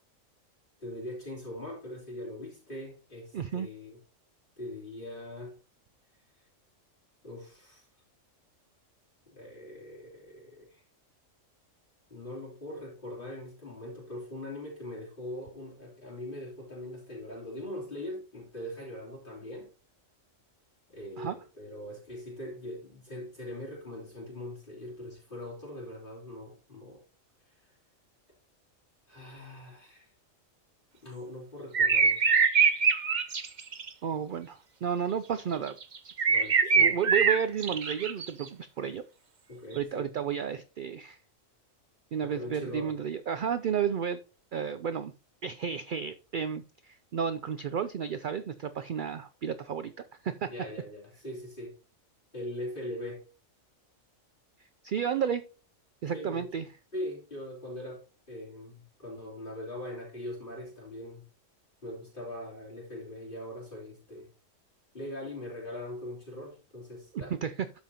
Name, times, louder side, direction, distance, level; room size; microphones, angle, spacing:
voice 1, 0.8-4.0 4.6-5.6 6.3-6.4 7.2-7.9 9.3-10.8 12.1-19.7 20.9-27.0 27.4-27.7 29.1-30.1 31.0-32.4 36.3-36.9 39.5-40.1 42.2-43.0 50.4-51.8 52.3-53.2 56.1-56.5 56.9-61.2 61.8-64.3 64.9-67.3, left 1 dB, 40° left, 3.2 m, -41 dB
voice 2, 3.3-3.7 21.2-21.4 34.0-35.7 36.7-39.0 39.7-41.2 42.1-44.2 44.5-45.1 45.4-49.9 50.2-50.5 54.8-55.4 56.0-56.7 67.1-67.5, right 7 dB, 70° right, 0.5 m, -32 dB
sound 1, 31.7-33.9 35.5-38.4, right 5 dB, 40° right, 0.8 m, -23 dB
12.5 x 5.1 x 2.8 m
omnidirectional pair, 1.3 m